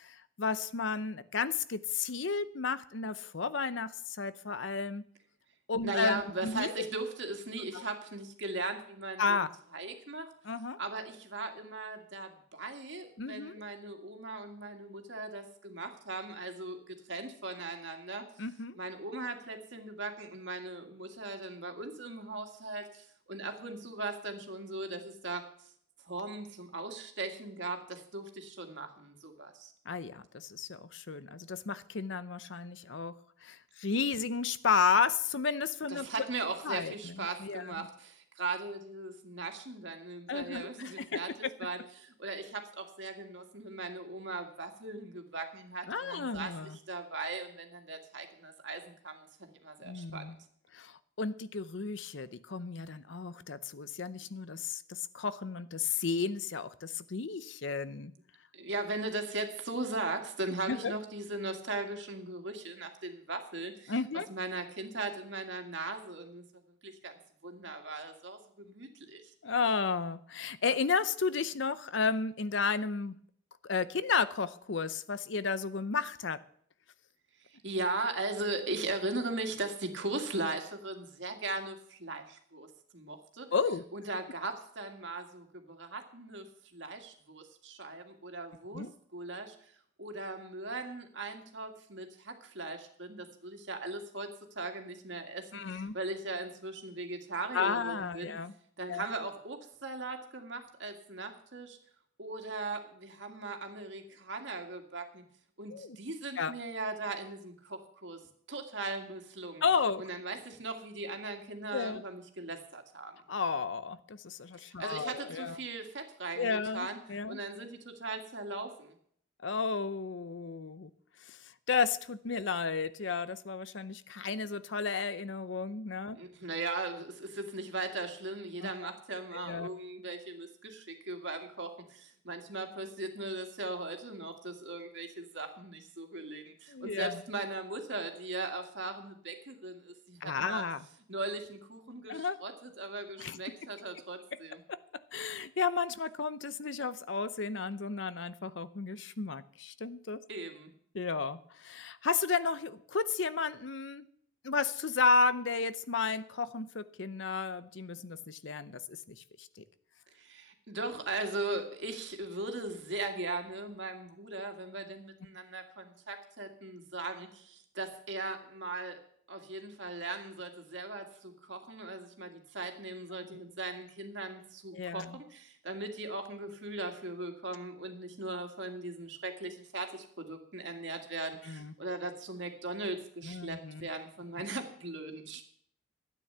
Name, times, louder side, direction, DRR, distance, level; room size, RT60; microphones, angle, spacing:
voice 1, 0.0-5.0 5.7-6.7 7.7-7.8 9.2-9.5 10.4-10.8 13.2-13.6 18.4-18.8 29.9-33.1 33.4-36.1 36.6-37.9 40.3-41.2 45.9-46.8 49.8-50.3 50.7-58.1 60.7-60.9 63.9-64.3 69.4-73.2 73.6-76.4 83.5-83.8 88.7-88.9 95.5-96.0 97.5-98.5 98.9-99.0 105.7-106.0 106.4-106.5 109.6-110.0 111.7-112.0 113.3-115.6 116.4-117.4 119.4-120.9 121.2-121.4 121.7-126.2 128.6-128.7 129.3-129.7 136.7-137.2 140.2-140.8 142.1-142.4 143.2-143.4 145.1-150.2 150.9-154.1 154.4-158.8 159.1-159.5 174.7-175.2 181.5-181.7 183.2-183.9, left 5 dB, 75° left, 15 dB, 0.7 m, -33 dB
voice 2, 5.8-9.4 9.7-10.3 10.8-18.2 18.7-25.4 26.0-29.7 35.9-41.3 41.6-46.5 46.9-50.3 58.5-63.9 64.3-66.4 66.8-69.2 77.5-82.7 82.9-83.5 83.9-86.5 86.7-88.9 89.1-89.7 90.0-94.3 94.6-98.3 98.8-101.8 102.2-105.2 105.6-108.2 108.5-109.6 110.0-113.2 114.8-117.0 117.3-118.9 126.1-140.6 141.1-144.6 150.3-150.7 160.2-169.0 169.3-185.4, right 2 dB, 70° right, 4 dB, 2.0 m, -39 dB
12.5 x 9.3 x 6.8 m, 0.62 s
head